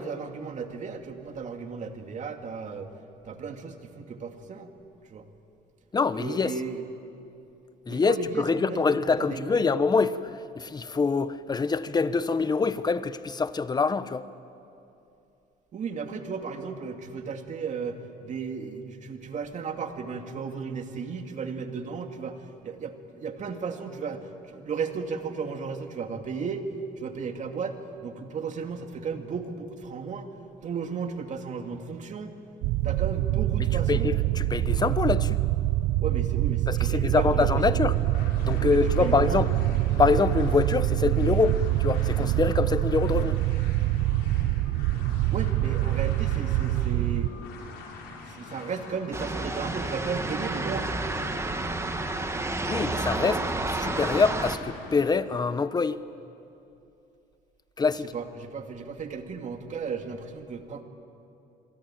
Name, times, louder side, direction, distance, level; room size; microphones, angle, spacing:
voice 1, 0.0-2.9 3.2-4.7 5.0-5.2 6.2-6.8 7.9-9.7 15.7-26.7 27.0-30.3 30.6-32.3 32.8-34.1 36.0-37.8 38.6-39.5 45.3-47.3 48.2-50.9 58.1-60.8, right 5 dB, 45° right, 2.4 m, -35 dB
voice 2, 5.9-6.5 7.9-14.2 33.9-35.4 36.7-37.9 38.4-39.5 40.0-43.4 52.7-56.0 57.8-58.1, left 4 dB, 25° left, 1.0 m, -25 dB
sound 1, 32.6-47.3, right 16 dB, 90° right, 0.6 m, -25 dB
sound 2, 37.9-55.1, left 3 dB, 90° left, 5.8 m, -44 dB
sound 3, 49.1-54.6, right 2 dB, 15° right, 1.9 m, -30 dB
27.5 x 22.5 x 9.0 m
cardioid pair, 110°, 17 cm